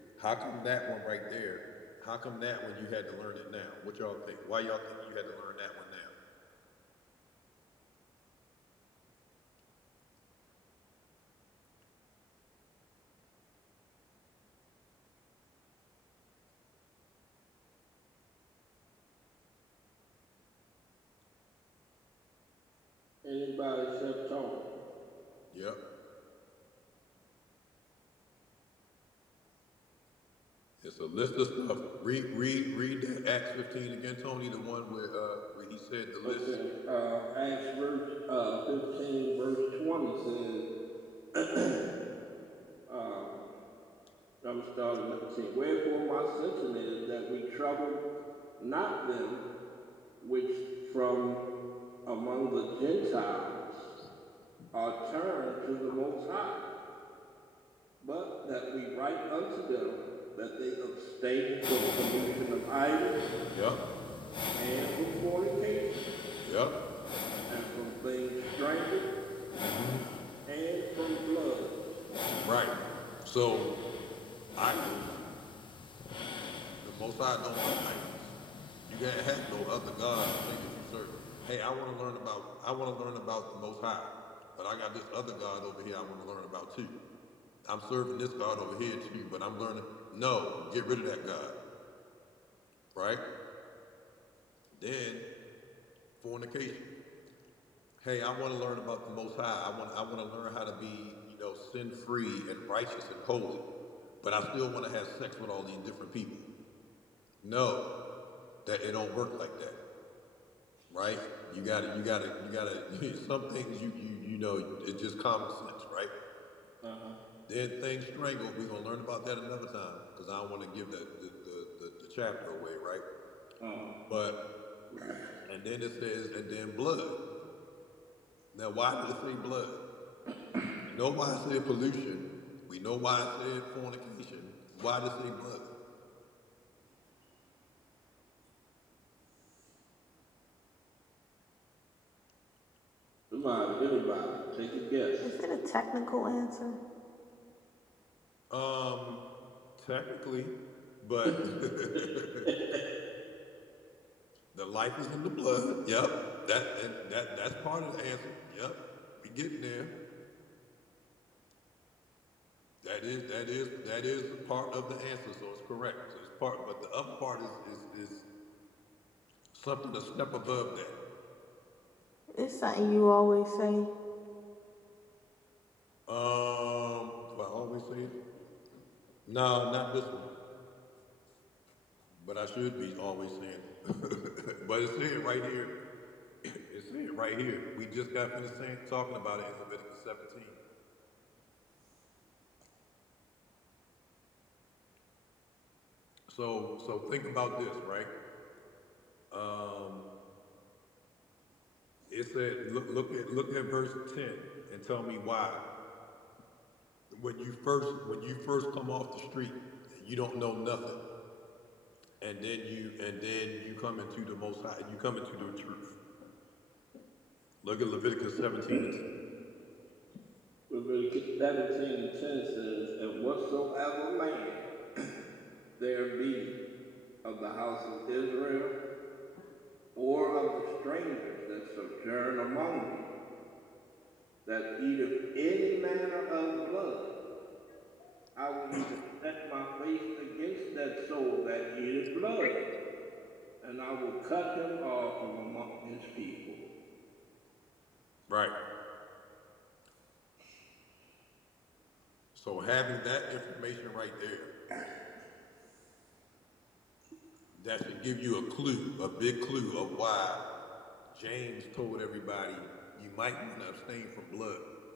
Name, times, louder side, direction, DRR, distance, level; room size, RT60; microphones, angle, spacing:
voice 1, 0.2-1.6 2.0-6.1 25.5-25.8 30.8-36.6 54.0-54.1 54.6-54.7 63.5-63.8 66.4-66.7 69.6-70.0 72.4-72.7 73.2-73.7 74.6-75.2 76.8-78.3 78.9-81.1 81.5-84.1 84.6-86.9 87.6-89.8 90.1-91.5 92.9-93.2 94.8-95.2 96.2-96.9 98.0-103.6 104.2-106.3 107.4-107.9 108.7-109.7 110.9-116.1 117.5-123.0 124.1-124.3 125.5-127.1 128.5-129.8 130.9-132.2 132.7-135.7 148.5-149.2 149.8-150.5 151.0-152.5 154.5-156.1 156.4-158.7 159.2-159.9 162.8-168.2 169.5-170.9 176.1-178.1 178.7-178.8 179.3-180.3 182.2-185.7 186.4-190.5 196.3-198.1 199.3-200.0 202.1-204.4 204.7-205.6 207.1-209.5 209.9-211.0 212.2-215.9 216.2-216.3 216.9-217.1 217.6-218.9 229.4-229.5 238.0-238.1 238.7-239.0 242.4-242.5 248.3-248.5 252.4-254.5 257.5-260.4 261.2-262.7 263.0-264.6, left 5 dB, 80° left, 6 dB, 1.1 m, -37 dB
voice 2, 23.2-24.7 36.2-40.6 41.3-41.9 42.9-43.4 44.4-48.0 48.6-49.4 50.2-51.4 52.1-53.9 54.7-56.6 58.0-60.0 60.4-63.3 64.6-66.1 67.5-69.1 70.5-72.0 116.8-117.2 123.6-123.9 124.9-125.3 130.3-130.9 143.3-145.3 152.4-152.8 218.7-218.8 220.7-224.6 225.0-225.1 225.8-226.5 227.2-228.7 230.0-233.0 234.5-235.1 235.3-237.1 238.4-242.5 243.6-246.6 250.4-250.6 254.7-254.9 255.2-255.3, right 2 dB, 40° right, -2 dB, 2.1 m, -35 dB
sound 1, 61.6-81.5, left 5 dB, 60° left, 1.0 m, -41 dB
voice 3, 145.2-146.8 172.3-173.9, left 3 dB, 30° left, 5 dB, 1.5 m, -29 dB
22.5 x 14.5 x 8.6 m, 2.8 s
wide cardioid pair, 125°, 9 cm